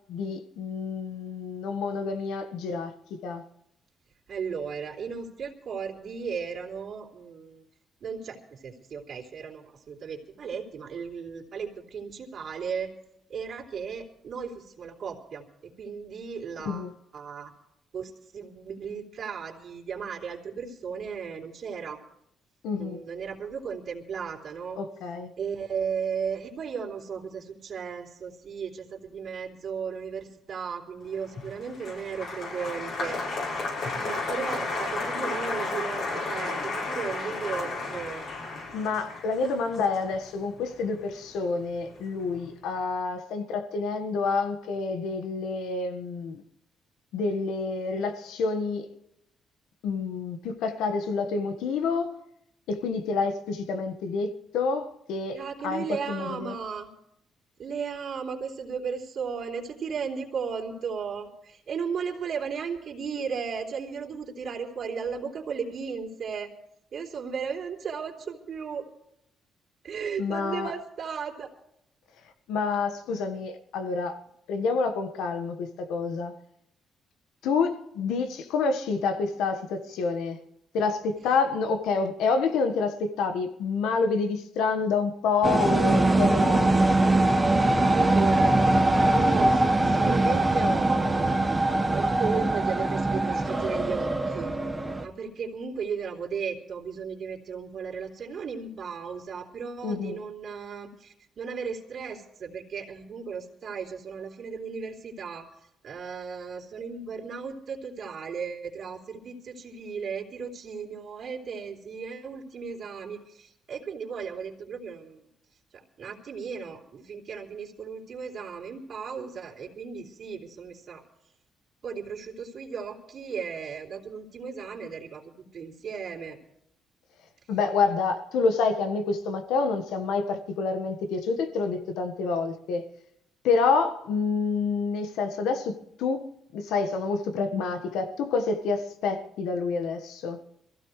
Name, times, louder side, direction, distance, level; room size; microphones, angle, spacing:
voice 1, 0.1-3.4 16.6-16.9 22.6-23.0 24.8-25.3 38.7-46.4 47.1-48.9 49.8-52.2 52.7-55.4 55.6-56.5 70.2-70.7 72.5-74.2 74.5-76.3 77.4-80.4 80.7-86.8 99.8-100.2 127.5-132.8 133.4-135.7 136.0-140.4, left 4 dB, 90° left, 1.5 m, -28 dB
voice 2, 4.3-7.6 8.0-12.9 13.3-17.5 17.9-22.0 22.7-24.8 25.4-33.6 33.9-38.2 55.3-56.9 57.6-66.5 66.9-68.9 69.8-71.5 87.7-91.4 91.9-94.5 95.0-105.5 105.8-115.3 115.7-121.0 121.8-126.4, right 6 dB, 55° right, 3.5 m, -35 dB
Applause, 31.2-41.6 41.9-42.5, left 3 dB, 65° left, 6.6 m, -33 dB
sound 1, 85.4-95.0, right 2 dB, 15° right, 1.4 m, -22 dB
22.5 x 16.0 x 3.3 m
cardioid pair, 90°, 0 cm